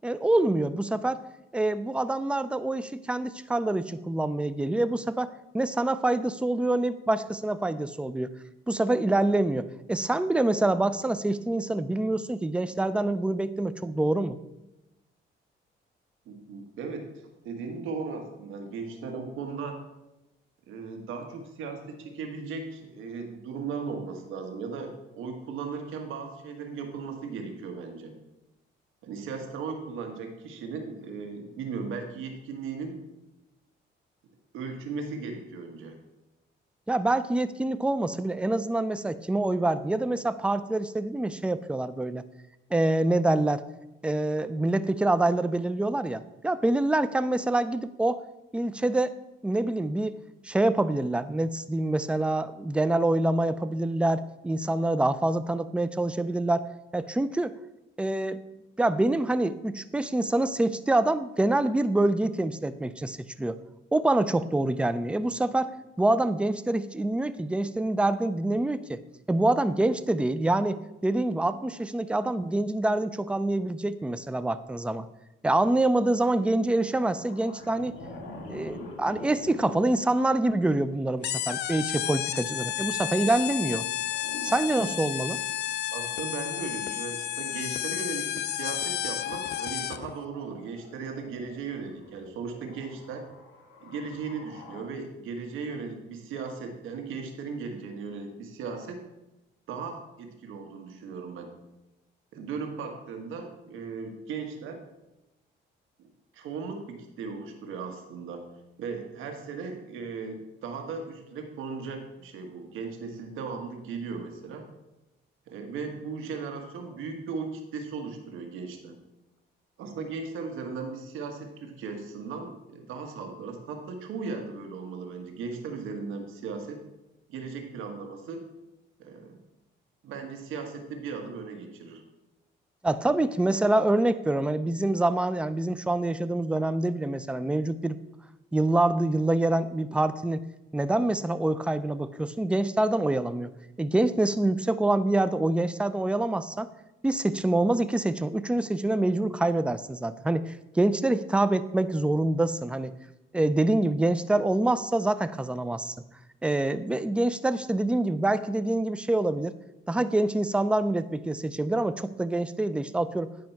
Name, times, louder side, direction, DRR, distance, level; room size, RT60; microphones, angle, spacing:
voice 1, 0.0-1.2 1.5-8.3 8.7-14.4 36.9-42.2 42.7-43.6 44.0-48.2 48.5-49.1 49.4-50.2 50.4-56.6 56.9-57.5 58.0-58.4 58.8-63.6 63.9-65.7 66.0-69.0 69.3-75.1 75.4-78.0 78.5-83.8 84.4-85.4 132.8-138.0 138.5-140.4 140.7-143.5 143.8-146.7 147.0-152.9 153.3-156.0 156.4-159.5 159.9-163.3, right 2 dB, 5° right, 13 dB, 0.4 m, -26 dB
voice 2, 16.2-17.1 17.4-19.8 20.7-28.1 29.0-33.0 34.5-36.0 85.9-93.2 93.8-99.0 99.7-101.5 102.3-104.8 106.0-106.1 106.3-108.5 108.8-114.6 115.5-119.0 119.8-126.8 127.3-128.4 129.0-129.4 130.0-132.0, right 5 dB, 90° right, 4 dB, 1.4 m, -37 dB
sound 1, 76.2-82.5 83.6-86.2 89.7-94.8, left 2 dB, 75° left, 1.9 m, -47 dB
degonfl droit, 81.2-90.1, left 11 dB, 55° left, 0.4 m, -32 dB
9.4 x 5.2 x 4.5 m, 0.95 s
cardioid pair, 90°, 20 cm